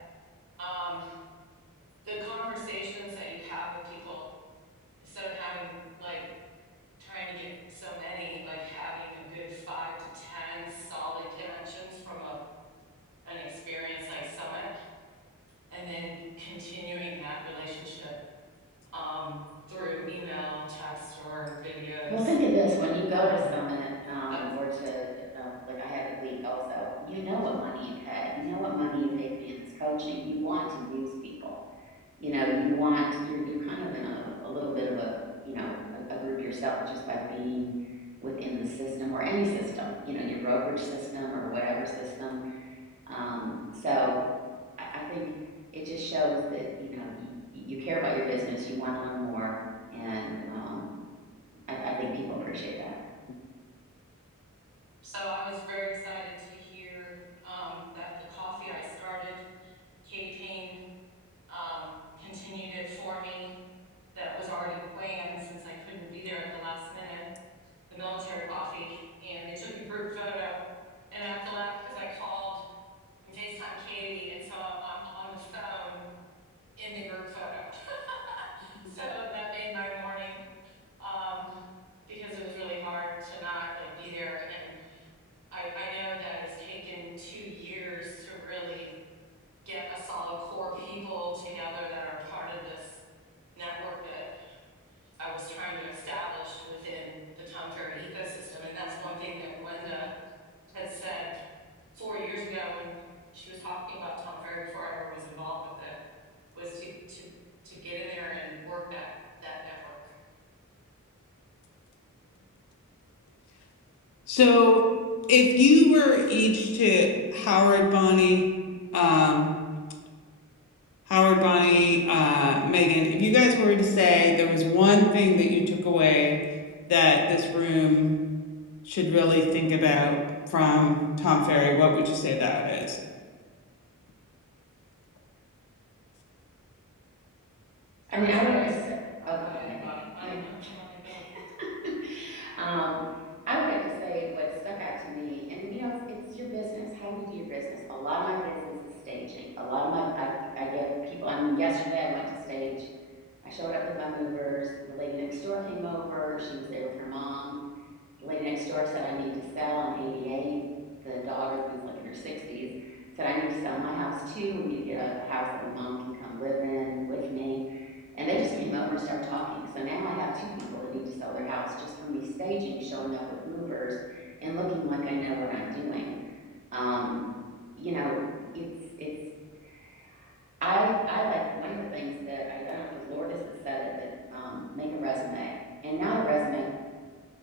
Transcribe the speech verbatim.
um, the conversations that you have with people, instead of having, like, trying to get so many, like having a good five to ten solid connections from a, an experience like Summit, and then continuing that relationship um, through email, text, or videos. Well, think of this, when you go to Summit, um, or to, uh, like I had a week also, you know what money you pay, you know what money you pay in this coaching, you want to use people. You know, you want, you're, you're kind of in a, a little bit of a, you know, a, a group yourself just by being within the system, or any system, you know, your brokerage system, or whatever system. Um, so, I, I think it just shows that, you know, you, you care about your business, you want to learn more, and um, I, I think people appreciate that. So I was very excited to hear um, that the coffee I started, Katie Payne um, continued it for me. That was already planned since I couldn't be there at the last minute. The military coffee, and they took a group photo. And after that, because I called and FaceTime Katie, and so I'm on the phone in the group photo. So that made my morning, um, because it was really hard to not like be there. And I, I know that it's taken two years to really get a solid core of people together that are part of this network that I was trying to establish within the Tom Ferry ecosystem. And that's one thing that Linda had said four years ago when she was talking about Tom Ferry before I ever was involved with it, was to, to, to get in there and work that, that network. So if you were each to Howard, Bonnie, um, Howard, Bonnie, uh, Megan, if you guys were to say there was one thing that you took away that this room should really think about from Tom Ferry, what would you say that is? I mean, I would just say, oh, okay. um, I would have to say what stuck out to me, and you know, it's, it's your business, how you do your business. A lot of my business is staging. A lot of my, I, I get people, I mean, yesterday I went to stage, I showed up with my movers, the lady next door came over, she was there with her mom. The lady next door said, I need to sell, I'm eighty-eight. The daughter, who's like in her sixties, said, I need to sell my house too, we need to get a house that my mom can come live in with me. And they just came over and started talking. So now I have two people that need to sell their house just from me staging, showing up with movers, and looking like I know what I'm doing. Um, you know, it's, it's, I, I like one of the things that, I don't know if it was Lourdes that said it, that um, make a resume. And now a resume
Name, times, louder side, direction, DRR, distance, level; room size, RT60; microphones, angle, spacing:
voice 1, 0.6-1.1 2.0-4.2 5.0-6.2 7.0-12.3 13.2-14.8 15.7-18.1 18.9-19.4 19.7-22.2 23.1-23.5 24.3-24.4 55.0-57.2 57.4-59.7 60.0-60.8 61.5-63.5 64.1-67.2 67.9-70.6 71.1-72.6 73.2-76.0 76.8-80.4 80.6-81.6 82.1-85.1 85.5-88.9 89.6-93.0 93.6-94.6 95.2-97.2 97.5-100.1 100.7-101.4 101.9-103.0 103.3-105.9 106.5-107.3 107.6-109.0 109.4-109.9 138.1-138.7 139.2-141.2, equal, 80° right, -7 dB, 0.9 m, -39 dB
voice 2, 22.1-31.5 32.2-35.1 35.4-37.8 38.2-42.8 43.1-44.2 44.8-45.3 45.7-49.6 49.9-50.9 51.7-53.0 138.1-138.6 138.9-139.0 139.3-139.9 140.2-140.8 141.0-143.0 143.5-148.7 149.1-150.3 150.6-152.9 153.4-157.6 158.2-160.6 161.0-176.3 176.7-177.2 177.8-178.7 179.0-179.1 179.6-180.3 180.6-185.6 185.8-186.6, equal, 35° right, -3 dB, 0.4 m, -32 dB
voice 3, 114.3-114.9 115.3-118.5 118.9-119.5 121.1-126.4 126.9-128.2 128.9-130.2 130.5-133.0, left 3 dB, 75° left, 8 dB, 0.3 m, -21 dB
2.2 x 2.2 x 2.5 m, 1.5 s
head